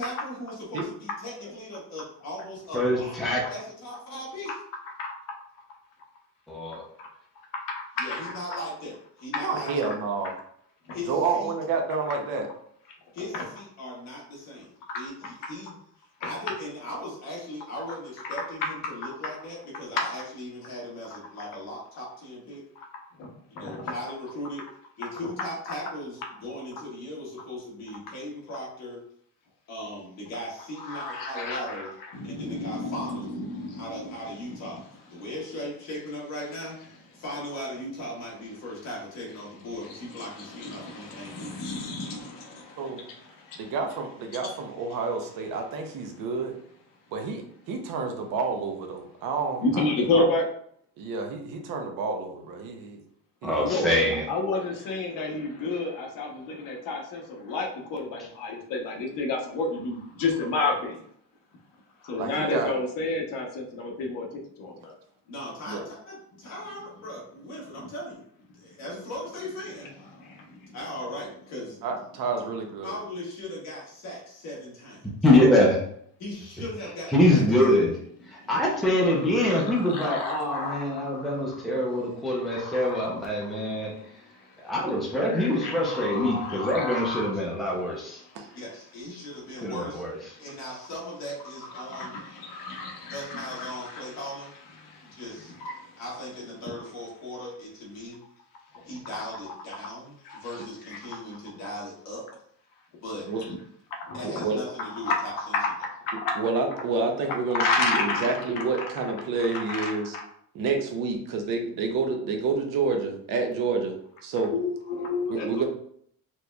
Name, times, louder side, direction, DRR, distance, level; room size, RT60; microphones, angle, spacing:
voice 1, 0.0-3.2 3.5-4.6 8.0-9.7 10.9-11.5 13.1-15.8 16.2-22.6 23.6-24.7 25.0-29.0 29.7-31.9 32.2-33.3 33.7-34.8 35.1-36.8 37.1-41.6 65.3-68.2 68.6-69.9 70.7-71.8 72.8-75.1 76.2-77.7 79.0-79.1 87.3-87.4 88.5-90.0 90.4-92.2 93.1-94.5 95.0-95.5 96.0-98.2 98.8-102.3 103.0-103.3 104.1-105.5 115.4-115.7, left 1 dB, 50° left, -3 dB, 1.5 m, -38 dB
voice 2, 2.7-3.4 6.5-6.8 53.4-54.2 75.2-75.8 77.1-77.9 78.3-83.9 84.6-88.2 89.6-90.1, left 1 dB, ahead, -3 dB, 0.5 m, -24 dB
voice 3, 7.5-8.4 10.2-10.3 13.3-13.4 14.9-15.3 18.4-18.5 21.4-21.5 22.8-22.9 23.2-23.3 23.5-23.9 25.7-25.8 30.8-34.1 39.8-39.9 40.4-43.7 44.4-44.5 49.6-50.5 53.6-53.9 54.3-61.1 62.0-64.3 64.6-64.9 70.2-70.8 79.0-81.3 82.5-84.7 85.3-87.3 88.2-88.4 91.7-93.9 94.8-95.2 95.6-96.0 98.7-99.2 100.2-100.4 100.9-101.0 103.5-103.6 104.0-104.5 105.0-105.2 105.8-106.3 107.5-108.6 109.0-109.1 109.4-110.2 114.5-115.7, left 3 dB, 70° left, 1 dB, 0.9 m, -31 dB
voice 4, 9.4-10.4 11.1-12.5 42.8-43.0 43.6-46.6 47.1-50.3 51.0-53.0 53.4-54.0 62.2-62.7 65.7-65.9 71.8-72.9 88.3-88.5 103.3-103.4 104.2-104.6 106.4-110.2 110.5-114.0 114.2-114.5 115.3-115.7, right 4 dB, 70° right, 4 dB, 0.8 m, -29 dB
4.2 x 3.1 x 2.3 m, 0.65 s
cardioid pair, 165°, 34 cm